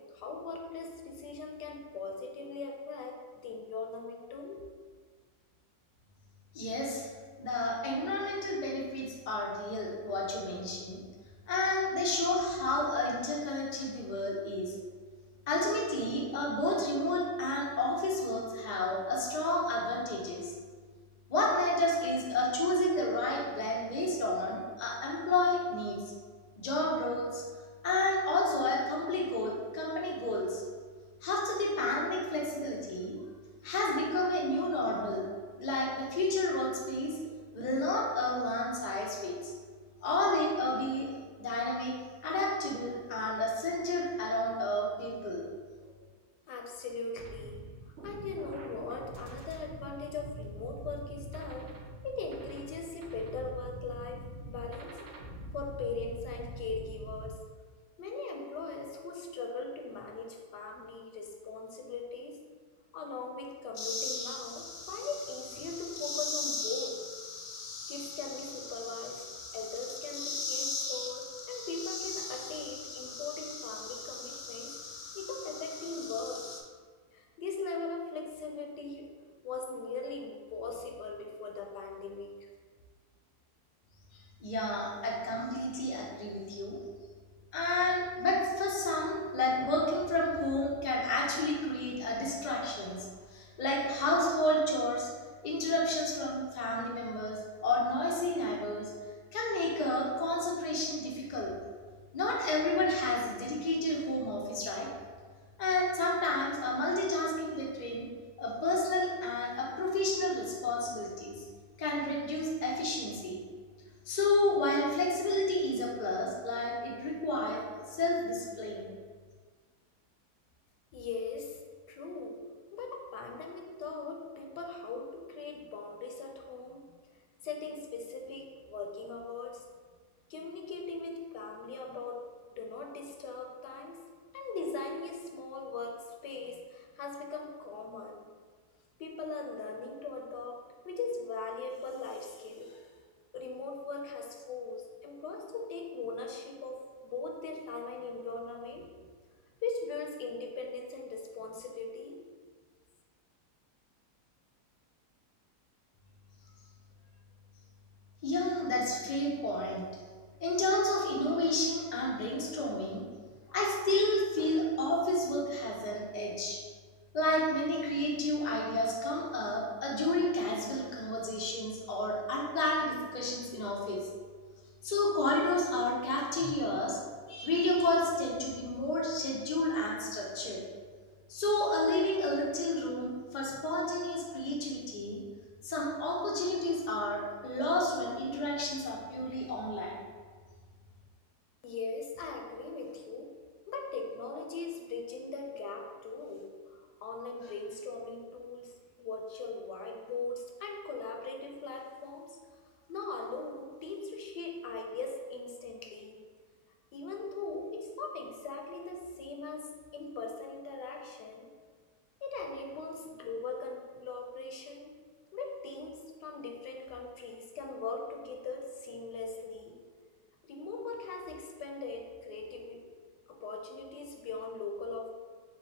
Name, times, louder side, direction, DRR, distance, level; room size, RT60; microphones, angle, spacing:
voice 1, 0.0-4.7 46.5-47.6 48.0-51.7 52.0-55.0 55.5-57.4 58.0-62.4 62.9-67.0 67.9-69.2 69.5-74.8 75.1-76.5 77.1-79.1 79.4-82.4 120.9-121.6 121.9-122.4 122.7-127.0 127.4-129.6 130.3-132.2 132.5-134.0 134.3-138.3 139.0-142.9 143.3-148.9 149.6-152.2 191.6-193.4 193.7-198.7 199.0-202.4 202.9-206.2 206.9-211.5 212.2-215.0 215.3-219.8 220.4-222.8 223.3-225.1, left 4 dB, 90° left, 2 dB, 1.2 m, -40 dB
voice 2, 6.5-7.1 7.4-11.0 11.5-14.8 15.5-20.5 21.3-26.1 26.6-27.4 27.8-30.6 31.2-33.2 33.6-35.2 35.5-39.5 40.0-41.1 41.4-41.9 42.2-45.5 84.4-86.8 87.5-95.1 95.4-98.9 99.3-101.5 102.1-104.9 105.6-108.1 108.4-111.5 111.8-113.4 114.1-118.9 158.2-159.9 160.4-163.1 163.5-166.6 167.1-174.1 174.8-177.0 177.3-180.6 181.3-185.2 185.6-190.0, left 1 dB, 50° left, -2 dB, 0.4 m, -31 dB
sound 1, 47.2-57.3, right 1 dB, 70° right, 0.6 m, -45 dB
sound 2, 63.8-76.6, left 4 dB, 70° left, 1.0 m, -39 dB
3.4 x 2.9 x 4.0 m, 1.6 s
omnidirectional pair, 1.7 m